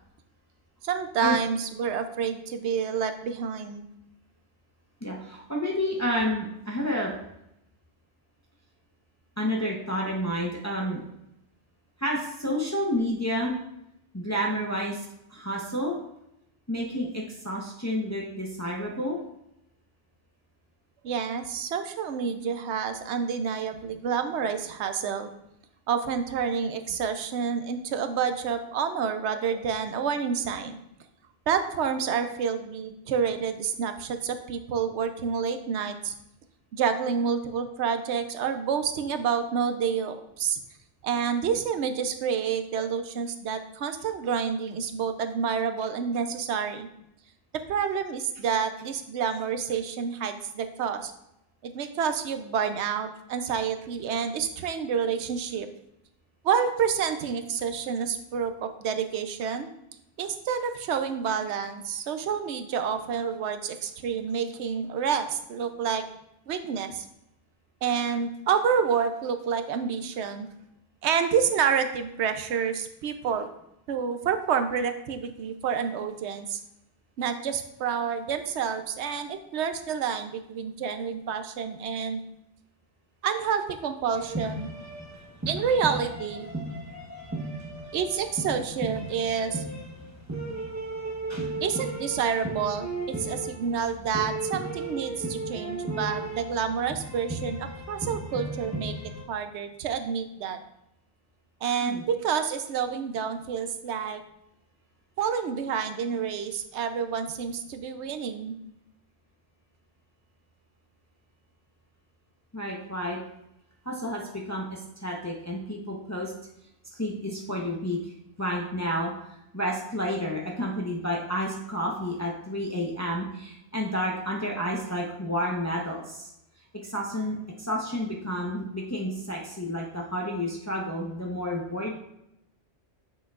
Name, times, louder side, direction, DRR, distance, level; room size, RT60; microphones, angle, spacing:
voice 1, 0.8-3.9 21.0-25.3 25.9-30.8 31.5-36.1 36.7-40.6 41.0-46.9 47.5-51.1 51.6-55.7 56.4-59.7 60.2-66.0 66.5-67.0 67.8-70.5 71.0-73.5 73.9-76.6 77.2-82.2 83.2-84.7 85.5-86.5 87.9-89.6 91.6-99.0 99.3-100.6 101.6-104.2 105.2-108.6, right 7 dB, 75° right, 8 dB, 0.9 m, -28 dB
voice 2, 5.0-7.1 9.4-11.0 12.0-13.6 14.1-15.0 15.3-16.0 16.7-19.2 101.8-102.0 112.5-113.2 113.9-116.3 116.9-118.0 118.4-119.1 119.5-126.3 126.8-132.0, equal, 15° left, -3 dB, 0.8 m, -30 dB
sound 1, 84.1-99.2, right 2 dB, 15° right, 1.0 m, -35 dB
7.9 x 6.2 x 2.4 m, 0.81 s
omnidirectional pair, 1.2 m